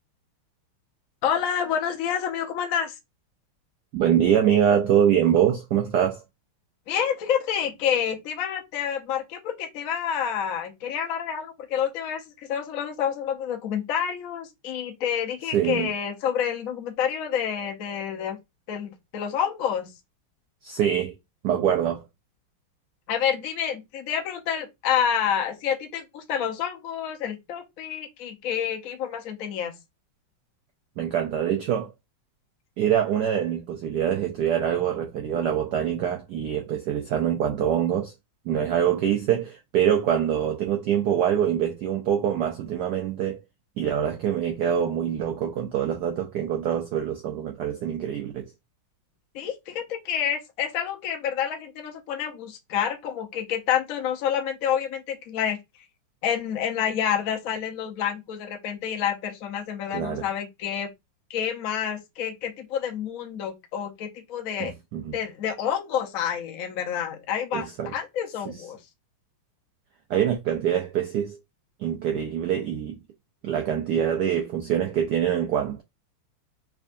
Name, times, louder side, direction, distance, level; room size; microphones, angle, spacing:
voice 1, 1.2-2.9 6.9-18.4 18.7-19.9 23.1-29.7 49.3-55.6 56.2-60.9 61.3-64.7 65.1-68.8, left 8 dB, 60° left, 0.9 m, -28 dB
voice 2, 3.9-6.2 15.5-15.9 20.6-21.1 21.4-22.1 31.0-31.9 32.8-38.1 38.5-43.4 43.8-48.4 59.9-60.3 64.6-65.2 67.5-67.9 68.5-68.6 70.1-71.4 71.8-73.0 73.4-75.8, right 9 dB, 80° right, 0.9 m, -24 dB
3.5 x 3.5 x 2.5 m
omnidirectional pair, 2.3 m